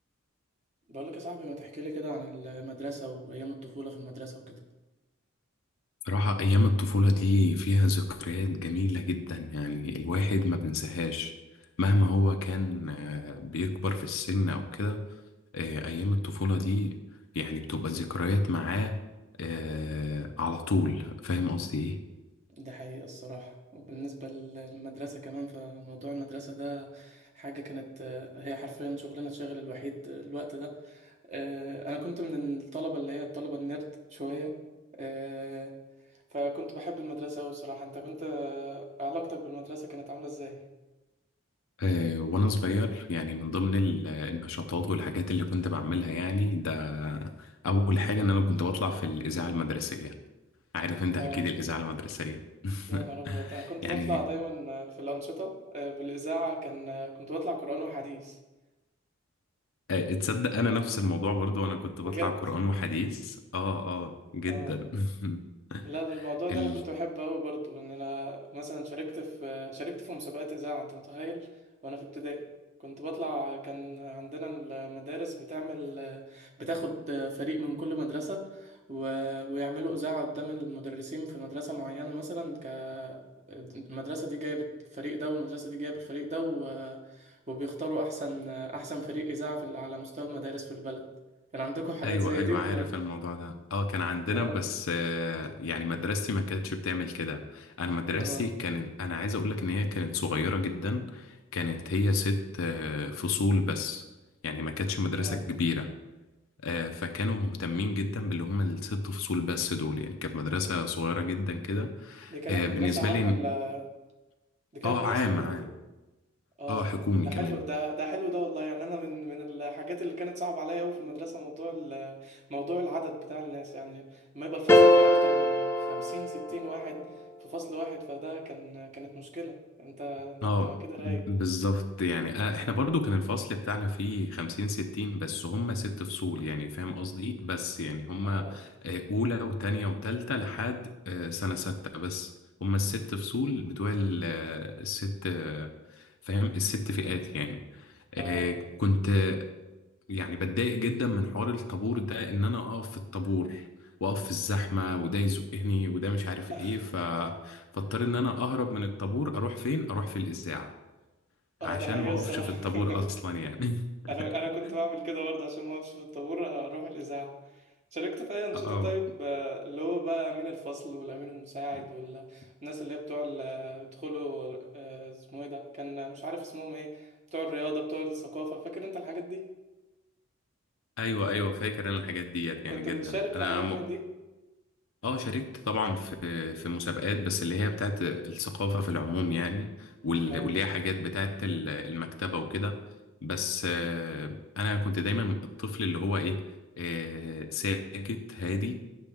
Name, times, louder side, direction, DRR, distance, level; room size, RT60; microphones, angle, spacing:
voice 1, 0.9-4.6 22.6-33.8 34.1-34.5 35.0-35.7 36.3-40.6 51.2-51.5 52.9-58.3 60.6-60.8 62.0-62.3 64.5-64.7 65.8-71.5 71.8-72.4 72.8-83.2 83.5-91.0 91.5-92.9 94.3-94.5 98.2-98.5 105.2-105.4 112.3-113.8 114.7-115.6 116.6-116.9 117.2-127.1 127.4-131.2 132.6-132.9 138.2-138.6 148.2-148.7 156.5-156.7 161.6-163.0 164.1-167.3 167.9-179.4 182.7-184.0 190.3-190.5, right 1 dB, 35° right, 2 dB, 1.2 m, -36 dB
voice 2, 6.0-11.3 11.8-15.0 15.5-17.0 17.3-19.0 19.4-22.0 41.8-50.1 50.7-54.2 59.9-65.4 65.7-65.9 66.5-66.8 92.0-104.0 104.4-105.9 106.6-113.4 114.8-115.7 116.7-117.6 130.4-130.8 131.0-142.3 142.6-149.5 150.1-153.7 154.0-160.7 161.6-163.8 164.2-164.3 164.7-164.8 168.5-168.9 171.7-171.8 181.0-183.8 185.0-192.8 193.2-196.4 196.8-198.8, left 3 dB, 75° left, 4 dB, 0.6 m, -30 dB
sound 1, 124.7-126.9, left 1 dB, 10° left, 0.5 m, -22 dB
10.5 x 6.2 x 3.5 m, 1.1 s
head